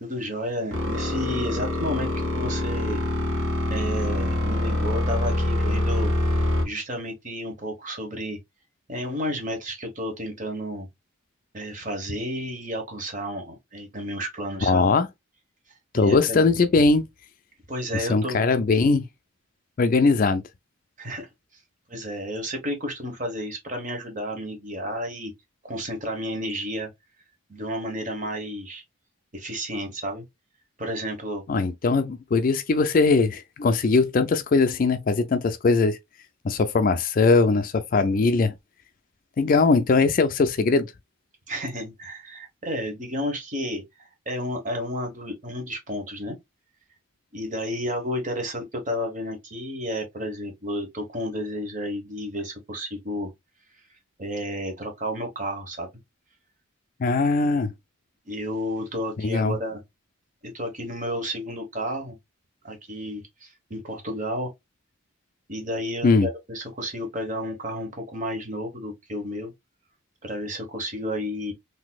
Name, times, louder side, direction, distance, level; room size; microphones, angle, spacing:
voice 1, 0.0-3.4 3.7-6.1 6.6-8.4 8.9-10.9 11.5-14.9 15.9-16.4 17.7-18.4 21.0-21.6 21.9-25.3 25.6-26.9 27.5-28.8 29.3-30.2 30.8-31.4 41.5-46.4 47.3-53.3 54.2-55.9 58.3-59.8 60.4-62.2 62.6-64.5 65.5-69.5 70.2-71.5, equal, 40° right, 1.1 m, -32 dB
sound 1, 0.7-6.6, left 1 dB, 75° right, 1.3 m, -25 dB
voice 2, 14.6-15.1 15.9-17.0 18.1-19.0 19.8-20.4 31.5-36.0 36.4-38.5 39.4-40.9 57.0-57.7 59.2-59.5 66.0-66.3, left 3 dB, 40° left, 0.4 m, -20 dB
3.9 x 2.7 x 2.3 m
head